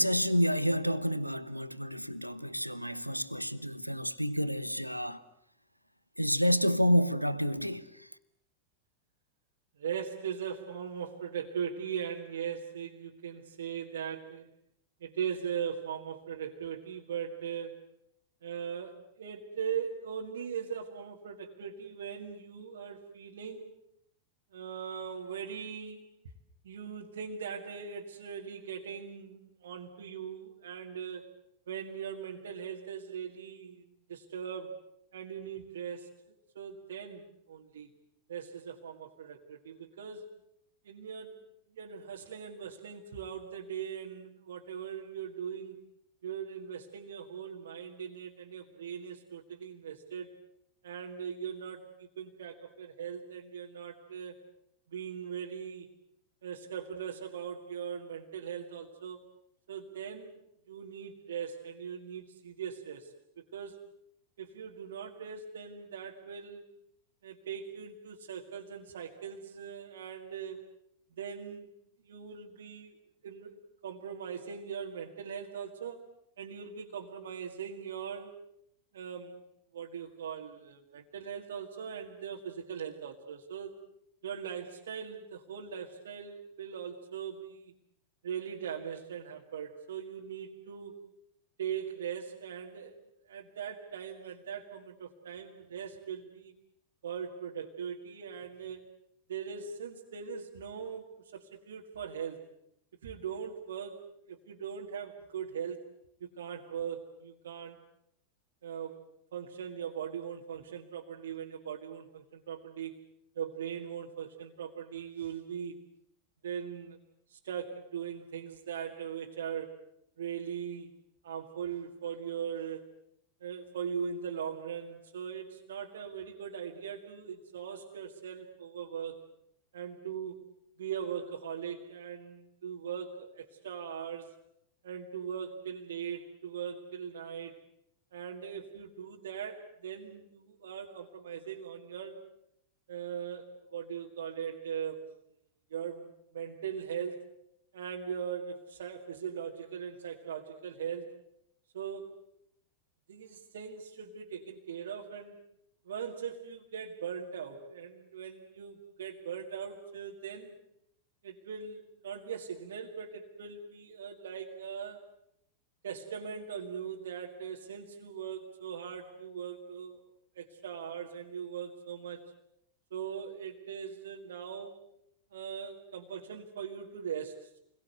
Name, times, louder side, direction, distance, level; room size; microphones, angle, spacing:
voice 1, 0.0-5.2 6.2-8.1, equal, 90° right, 1.0 m, -29 dB
voice 2, 9.8-14.5 15.0-17.8 18.4-23.7 24.5-26.0 26.6-31.2 31.7-34.8 35.1-37.9 38.3-40.3 40.8-41.3 41.8-45.8 46.2-50.3 50.8-54.4 54.9-55.9 56.4-59.2 59.7-60.4 60.7-63.8 64.4-66.6 67.2-70.6 71.2-71.7 72.0-72.9 73.2-73.5 73.8-76.1 76.4-78.3 78.9-79.4 79.7-83.8 84.2-87.7 88.2-91.0 91.6-93.0 93.3-96.5 97.0-98.8 99.3-102.4 103.0-104.0 104.3-105.9 106.2-107.8 108.6-109.1 109.3-113.0 113.4-115.8 116.4-117.0 117.3-119.8 120.2-120.9 121.2-122.9 123.4-129.2 129.7-130.3 130.8-134.3 134.8-137.6 138.1-142.2 142.9-145.0 145.7-147.2 147.7-151.1 151.7-152.2 153.1-155.4 155.9-160.5 161.2-165.0 165.8-170.0 170.4-172.2 172.9-174.8 175.3-177.6, right 7 dB, 65° right, 2.0 m, -40 dB
28.0 x 22.0 x 8.1 m
figure-of-eight pair, 90°, 0 cm